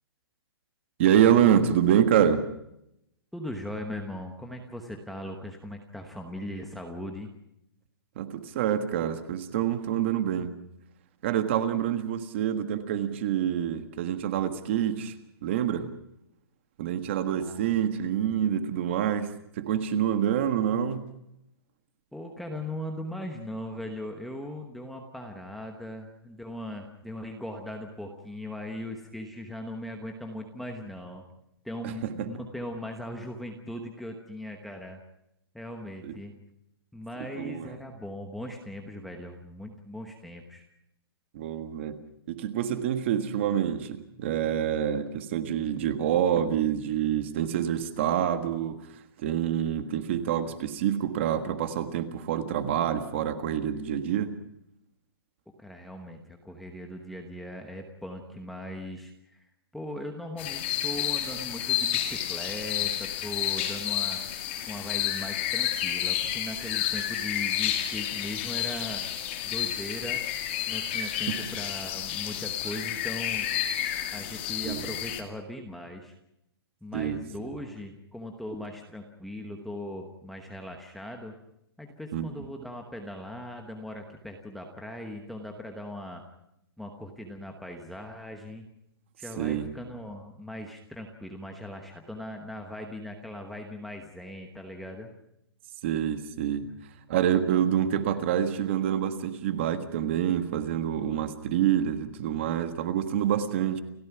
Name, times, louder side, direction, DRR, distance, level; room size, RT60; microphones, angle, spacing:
voice 1, 1.0-2.4 8.1-10.5 11.2-15.1 15.4-15.9 16.8-21.1 31.8-32.3 36.0-36.1 37.4-37.7 41.3-42.0 42.3-54.4 71.3-71.4 74.6-74.9 76.9-77.2 82.1-82.3 89.4-89.7 95.8-96.7 97.1-103.8, right 9 dB, 30° right, 9 dB, 1.6 m, -27 dB
voice 2, 3.3-7.3 17.4-17.6 22.1-31.2 31.6-35.0 35.5-36.3 36.9-40.6 55.6-59.4 59.7-64.2 64.7-69.1 69.4-73.5 74.1-76.1 76.8-81.3 81.8-86.2 86.8-88.7 89.2-95.1, left 1 dB, ahead, 2 dB, 1.0 m, -39 dB
sound 1, 60.4-75.2, left 11 dB, 25° left, 2.3 m, -30 dB
29.5 x 15.0 x 5.9 m, 0.79 s
hypercardioid pair, 180°, 13 cm